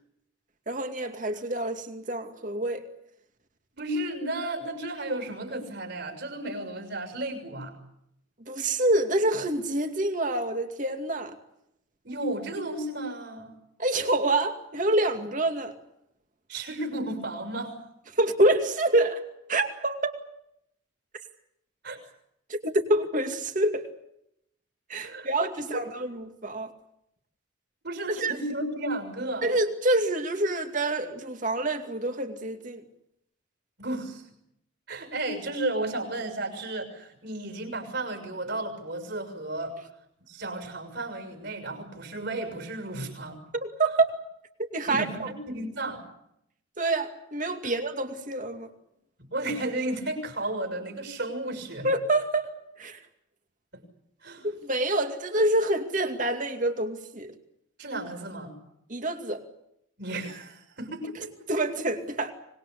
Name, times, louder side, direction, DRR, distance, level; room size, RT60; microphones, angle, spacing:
voice 1, 0.7-2.8 8.5-11.4 13.8-15.7 18.1-19.2 19.5-20.2 22.5-23.9 24.9-26.7 28.2-28.3 29.4-32.8 43.5-44.1 44.6-45.3 46.8-48.7 51.8-53.0 54.4-57.3 58.9-59.4 61.5-62.3, right 2 dB, 35° right, 6 dB, 2.4 m, -27 dB
voice 2, 3.8-7.7 12.0-13.6 16.5-17.8 21.8-22.0 25.0-25.3 25.6-25.8 27.8-29.5 33.8-34.3 34.9-39.8 40.3-43.4 44.9-46.0 47.6-47.7 49.2-51.9 53.7-53.8 54.2-54.5 57.8-58.5 60.0-61.3, right 1 dB, 55° right, 6 dB, 6.5 m, -33 dB
25.5 x 21.0 x 8.5 m, 0.79 s
head